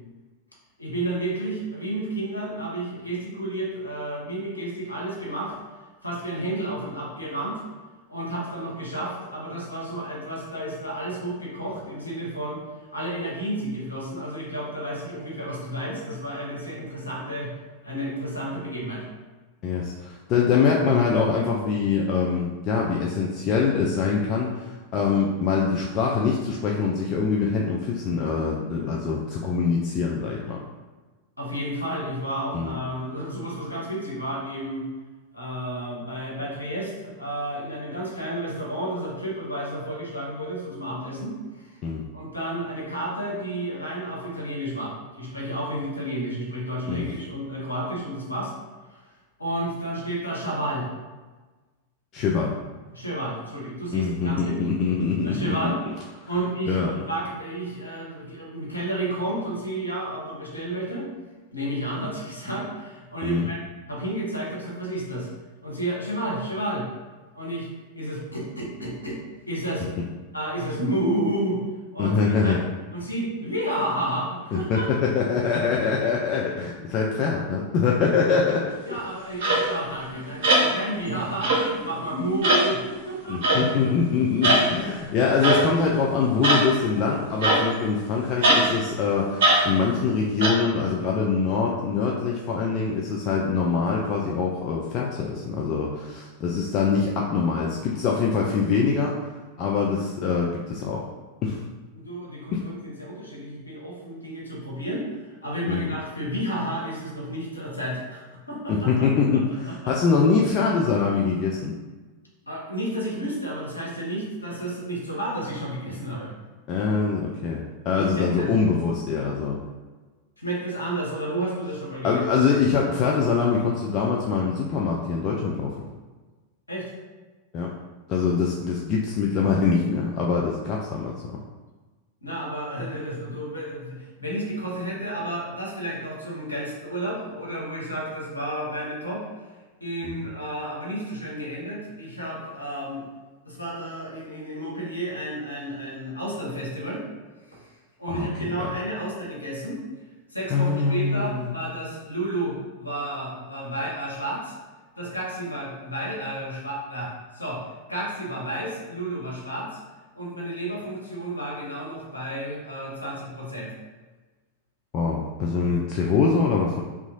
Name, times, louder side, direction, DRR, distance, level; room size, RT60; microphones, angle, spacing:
voice 1, 0.8-5.5 6.0-7.6 8.1-12.6 12.9-17.5 17.8-19.0 31.4-34.9 35.3-41.8 42.1-48.5 49.4-50.9 52.9-54.6 55.2-55.8 56.3-61.1 61.5-63.6 63.9-65.3 65.6-66.9 67.3-67.7 67.9-69.2 69.5-69.9 70.3-71.6 71.9-72.6 72.9-74.9 78.8-83.9 101.9-108.9 109.3-109.9 112.5-116.3 117.9-118.5 120.4-122.2 126.7-126.9 132.2-139.2 139.8-143.0 143.4-147.0 147.5-147.7 148.0-149.8 150.3-154.5 155.0-157.6 157.9-159.8 160.1-163.7, right 1 dB, 85° left, -4 dB, 0.9 m, -31 dB
voice 2, 19.6-30.6 32.5-32.8 41.8-42.1 46.9-47.0 52.1-52.5 53.9-55.7 56.2-56.3 56.7-56.9 63.2-63.5 72.0-72.6 74.7-79.0 83.3-101.1 101.4-101.6 102.5-102.6 105.7-105.9 108.7-111.7 116.7-119.6 122.0-125.8 127.5-127.7 128.1-131.1 140.0-140.3 148.1-148.7 150.5-151.5 164.9-166.8, left 5 dB, 35° left, -2 dB, 0.4 m, -24 dB
sound 1, 79.4-79.7 80.4-80.7 81.4-81.7 82.4-82.7 83.4-83.7 84.4-84.7 85.4-85.6 86.4-86.7 87.4-87.8 88.4-88.7 89.4-89.6 90.4-90.5, right 1 dB, 55° right, 0.9 m, -20 dB
2.9 x 2.4 x 3.7 m, 1.3 s
figure-of-eight pair, 90°, 0 cm